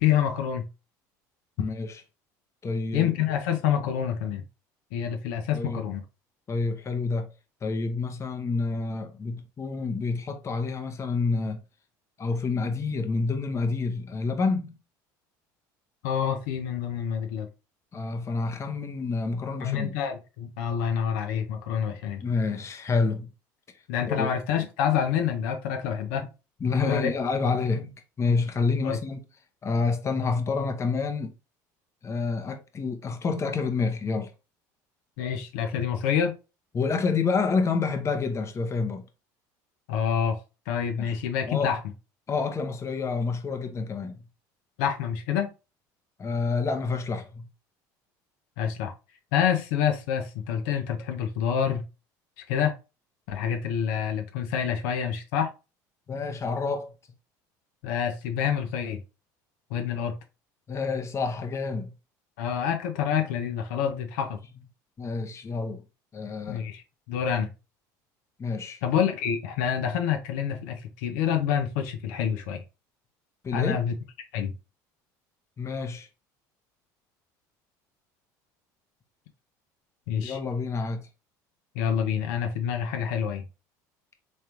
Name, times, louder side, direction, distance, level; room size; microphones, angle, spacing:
voice 1, 0.0-0.7 2.9-4.4 4.9-6.0 16.0-17.5 19.6-22.2 23.9-26.3 26.8-27.1 28.8-29.0 35.2-36.4 39.9-40.4 40.7-41.8 44.8-45.5 48.6-48.9 49.3-51.9 52.5-52.7 53.3-55.5 57.8-59.0 59.7-60.2 62.4-64.4 66.5-66.8 67.1-67.5 68.8-72.6 73.5-73.9 74.3-74.5 80.1-80.4 81.7-83.4, left 8 dB, 80° left, 0.7 m, -27 dB
voice 2, 1.6-2.0 2.6-3.1 5.5-5.9 6.5-7.3 7.6-11.6 12.2-14.8 17.9-19.9 22.2-23.3 24.1-24.3 26.6-29.2 29.6-31.3 32.0-34.3 36.7-39.0 41.0-41.1 41.5-41.7 42.3-44.2 46.2-47.5 56.1-56.9 60.7-61.9 65.0-65.8 66.1-66.6 68.4-68.8 73.4-73.8 75.6-76.1 80.2-81.0, left 4 dB, 30° left, 0.8 m, -28 dB
3.6 x 3.2 x 2.9 m
supercardioid pair, 90°, 9 cm